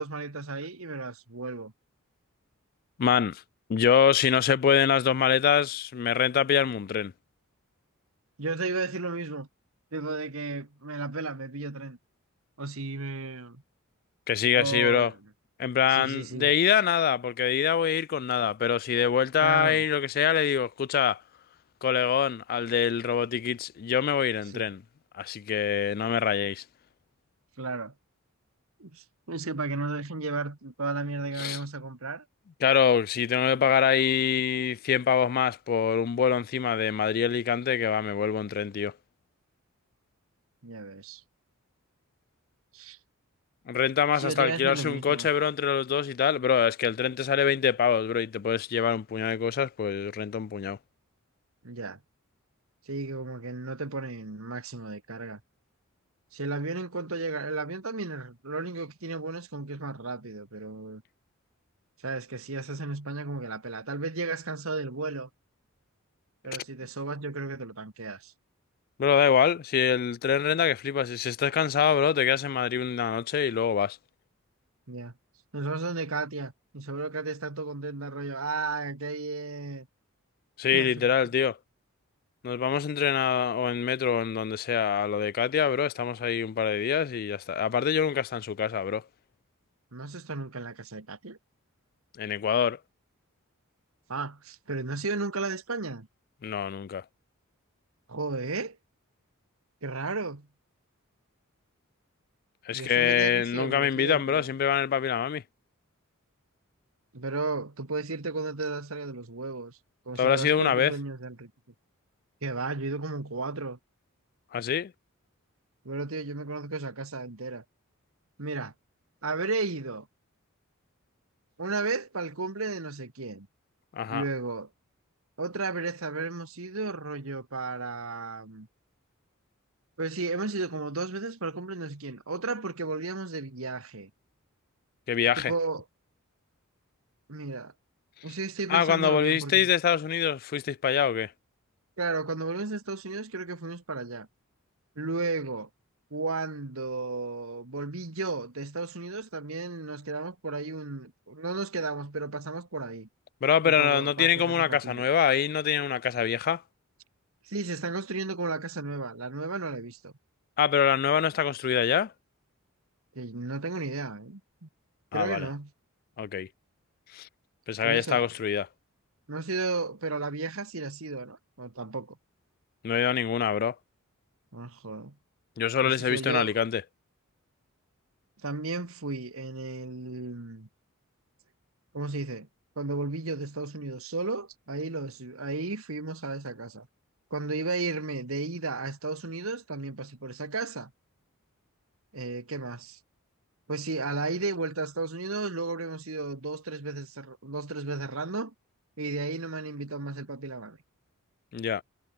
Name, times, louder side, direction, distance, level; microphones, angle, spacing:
voice 1, 0.0-1.7 8.4-9.5 9.9-12.0 12.6-13.6 14.5-15.2 15.9-16.5 19.4-19.8 24.5-24.7 27.6-27.9 28.8-32.3 40.6-41.2 42.7-43.0 44.1-45.3 51.6-52.0 52.9-55.4 56.3-61.0 62.0-65.3 66.4-68.3 74.9-75.1 75.5-79.9 80.7-81.1 89.9-91.4 94.1-96.1 98.1-98.8 99.8-100.5 102.7-104.5 107.1-109.8 110.1-111.5 112.4-113.8 115.9-117.6 118.4-118.7 119.2-120.1 121.6-123.5 124.1-124.7 125.4-128.7 130.0-134.1 135.4-135.9 137.3-137.7 138.2-139.7 142.0-144.3 145.0-145.7 146.1-153.1 153.6-155.1 157.5-160.1 163.2-164.7 165.1-165.7 167.8-168.3 169.3-172.2 174.5-175.2 175.8-176.6 178.4-180.7 181.9-182.5 182.8-186.9 187.3-190.9 192.1-193.0 193.7-198.5 199.0-200.8, right 3 dB, 75° right, 1.7 m, -33 dB
voice 2, 3.0-3.4 3.7-7.1 14.3-15.1 15.6-21.2 21.8-24.8 25.2-26.6 31.4-31.6 32.6-38.9 43.7-50.8 69.0-74.0 80.6-81.6 82.4-89.0 92.2-92.8 96.4-97.0 102.7-105.4 110.2-110.9 114.5-114.9 124.0-124.2 135.1-135.5 138.7-141.3 153.4-156.6 160.6-162.1 165.1-165.5 166.2-166.5 167.1-167.3 167.7-168.7 172.8-173.7 175.6-176.8 201.5-201.8, left 8 dB, 45° left, 0.3 m, -25 dB
head